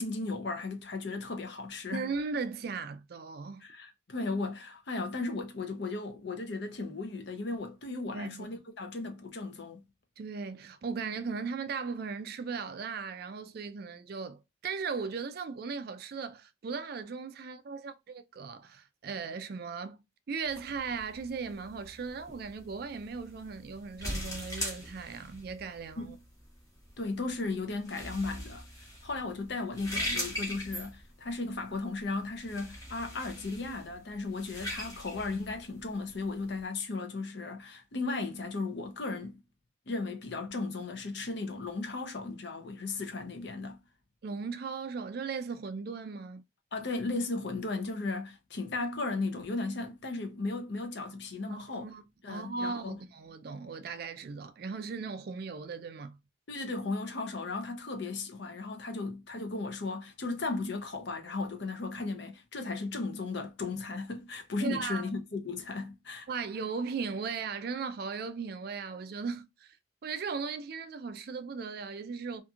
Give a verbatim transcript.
津津有味儿，还还觉得特别好吃。真的假的？对我，哎呀，但是我我就我就我就觉得挺无语的，因为我对于我来说，那个味道真的不正宗。对，我感觉可能他们大部分人吃不了辣，然后所以可能就，但是我觉得像国内好吃的不辣的中餐，它像这个呃什么粤菜啊，这些也蛮好吃的。但我感觉国外也没有说很有很正宗的粤菜呀，也改良了。对，都是有点改良版的。后来我就带我那个有一个就是他是一个法国同事，然后他是阿阿尔及利亚的，但是我觉得他口味儿应该挺重的，所以我就带他去了就是另外一家，就是我个人认为比较正宗的是吃那种龙抄手，你知道我也是四川那边的。龙抄手就类似馄饨吗？啊，对，类似馄饨，就是挺大个儿的那种，有点像，但是没有没有饺子皮那么厚。嗯，然哦，我后懂，我懂，我大概知道。然后是那种红油的，对吗？对对对，红油抄手，然后他特别喜欢，然后他就他就跟我说，就是赞不绝口吧，然后我就跟他说，看见没，这才是正宗的中餐，不是对啊，你吃的那些自助餐。哇，有品味啊，真的好有品味啊！我觉得，我觉得这种东西听着就好吃的不得了，尤其是这种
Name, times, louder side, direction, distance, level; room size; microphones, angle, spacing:
voice 1, 0.0-2.1 3.6-9.8 26.0-26.2 27.0-28.7 29.0-39.4 39.9-43.8 46.7-51.9 52.2-53.0 56.5-66.3, left 3 dB, 55° left, 0.6 m, -36 dB
voice 2, 1.9-3.6 8.1-8.5 10.2-20.0 20.3-26.2 44.2-46.4 51.5-56.2 64.6-65.1 66.3-69.8 70.0-72.4, right 5 dB, 50° right, 0.3 m, -37 dB
sound 1, 20.5-36.6, left 1 dB, 15° left, 0.9 m, -41 dB
2.8 x 2.5 x 2.3 m
head